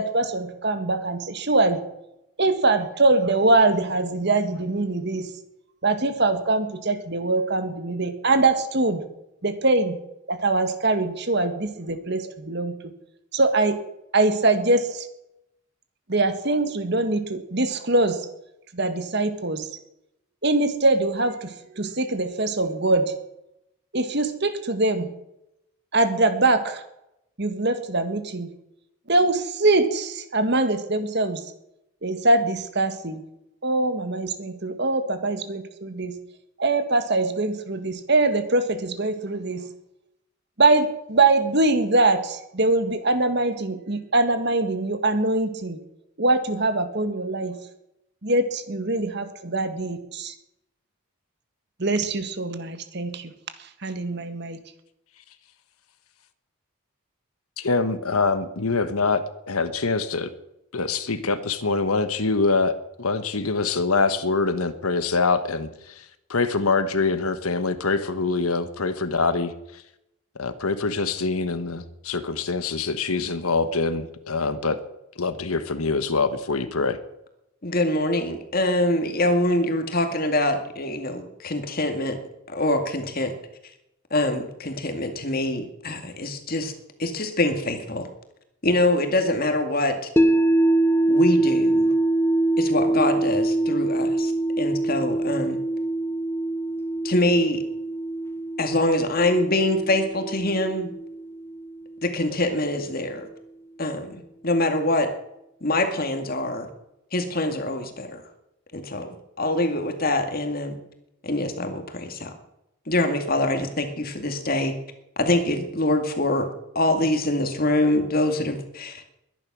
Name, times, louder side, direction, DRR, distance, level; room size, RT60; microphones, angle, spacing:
voice 1, 0.0-1.8 2.4-5.3 5.8-9.0 9.4-10.0 10.3-12.8 13.3-13.8 14.1-15.1 16.1-18.3 18.7-19.7 20.4-23.1 23.9-25.1 25.9-26.8 27.4-28.5 29.1-31.4 32.0-33.2 33.6-36.2 36.6-39.7 40.6-45.8 46.2-47.6 48.2-50.3 51.8-53.3 53.6-54.6, right 2 dB, 50° right, 9 dB, 1.7 m, -23 dB
voice 2, 57.6-60.3 60.7-66.0 66.3-69.8 70.4-74.8 75.2-77.0, left 3 dB, 80° left, 11 dB, 1.3 m, -24 dB
voice 3, 77.6-82.2 82.5-83.3 84.1-86.7 87.0-88.1 88.6-90.0 91.1-91.9 92.6-94.3 94.6-95.6 97.0-97.6 98.6-100.9 102.0-103.3 103.8-105.1 105.6-106.7 107.1-108.2 108.7-110.8 111.2-112.3 112.9-114.8 115.2-116.5 116.8-119.1, left 1 dB, 40° left, 6 dB, 2.2 m, -24 dB
sound 1, 90.2-102.3, right 1 dB, 10° left, 0.6 m, -24 dB
21.5 x 10.5 x 6.2 m, 0.85 s
head